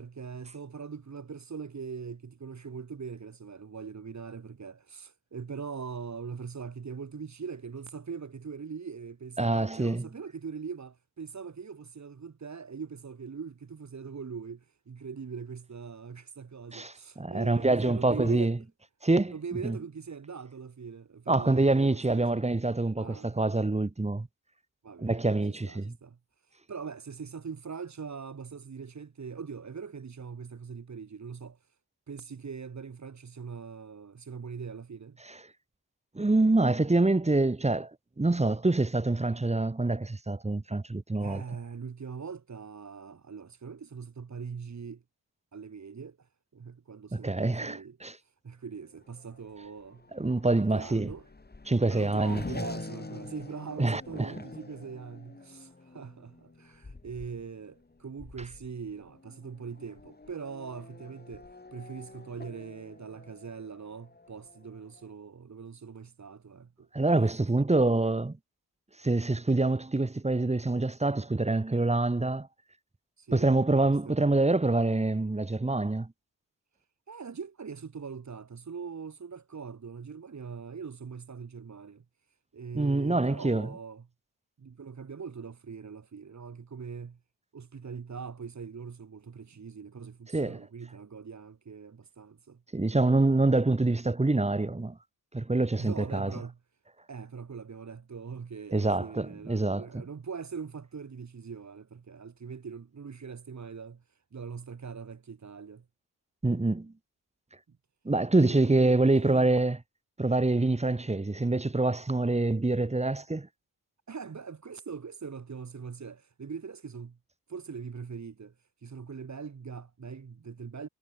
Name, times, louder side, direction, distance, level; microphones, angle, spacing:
voice 1, 0.0-18.6 19.3-22.4 23.0-23.6 24.8-31.8 32.1-35.2 41.2-45.0 45.5-50.0 50.5-51.3 51.9-66.9 73.2-73.5 73.7-74.4 76.8-84.1 84.6-87.2 87.5-92.6 95.8-96.6 97.1-105.9 107.7-107.8 108.4-109.5 114.1-117.2 117.5-120.9, right 6 dB, 40° right, 2.2 m, -42 dB
voice 2, 9.4-10.0 16.7-18.6 19.0-19.3 19.6-19.8 21.3-24.3 25.0-25.9 36.1-37.9 38.2-41.4 47.1-48.2 50.1-51.1 51.7-52.4 53.8-54.3 66.9-68.4 69.0-72.5 73.3-76.1 82.7-83.7 90.3-90.6 92.7-95.0 95.3-96.3 98.7-100.0 106.4-106.9 108.0-109.8 110.2-113.5, right 2 dB, 15° right, 1.6 m, -26 dB
Race car auto racing / Accelerating revving vroom, 48.9-65.1, left 3 dB, 20° left, 3.0 m, -47 dB
hypercardioid pair, 45°, 44 cm